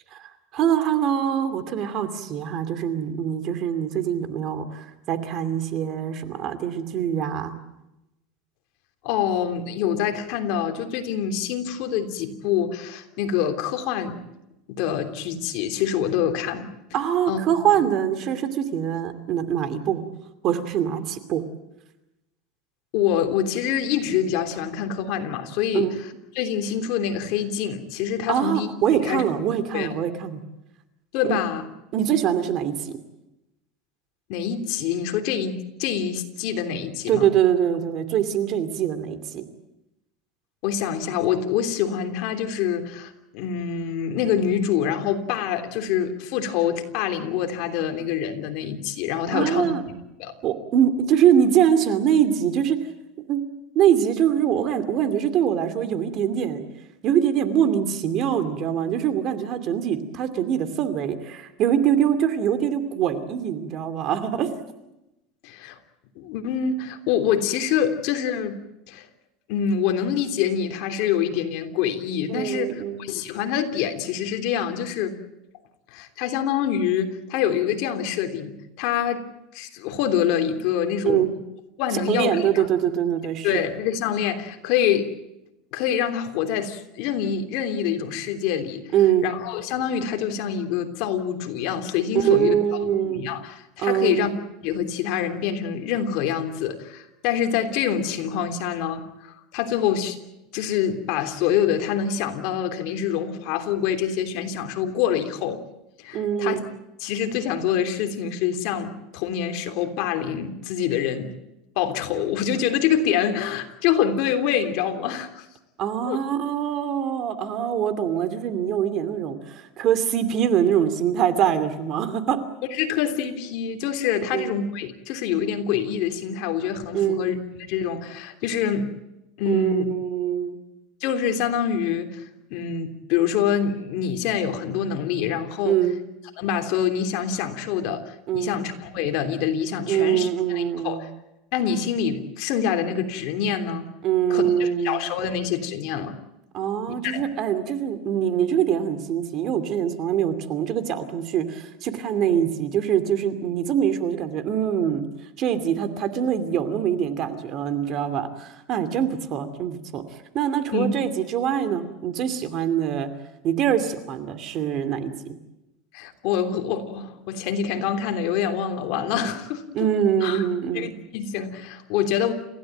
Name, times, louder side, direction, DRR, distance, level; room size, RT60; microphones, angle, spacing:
voice 1, 0.1-7.5 16.9-20.0 20.4-21.4 25.7-26.0 28.3-30.4 31.2-31.4 31.9-33.0 37.1-39.4 49.3-49.8 50.4-52.8 53.3-53.4 53.7-56.6 57.0-64.5 72.3-73.0 81.0-81.3 82.1-83.6 88.9-89.3 92.1-93.2 93.8-94.3 106.1-106.6 115.8-122.4 124.2-124.5 126.9-127.2 129.5-130.6 135.6-136.0 138.3-138.5 139.9-141.0 144.0-145.1 146.5-155.0 155.4-163.1 163.4-165.4 169.7-170.9, right 9 dB, 40° right, 10 dB, 2.6 m, -23 dB
voice 2, 9.0-14.2 14.7-16.7 17.3-17.4 17.7-17.8 22.9-25.9 26.3-29.2 29.7-29.9 31.1-31.6 34.3-37.2 40.6-49.7 50.2-50.3 65.4-65.8 66.2-68.6 68.9-69.1 69.5-75.2 75.9-79.3 79.5-81.4 81.8-82.7 83.4-85.1 85.7-88.9 89.2-92.5 93.0-94.3 94.6-100.2 100.5-105.6 106.0-106.6 107.0-111.3 111.8-115.4 116.1-116.2 122.7-127.4 127.7-128.9 129.4-129.9 131.0-135.8 136.4-141.1 141.5-143.9 144.3-146.1 147.0-147.2 160.7-160.9 165.9-169.9 170.2-170.4 170.7-172.3, left 8 dB, 55° left, 6 dB, 3.2 m, -26 dB
29.5 x 16.0 x 9.1 m, 0.91 s
supercardioid pair, 150°, 0 cm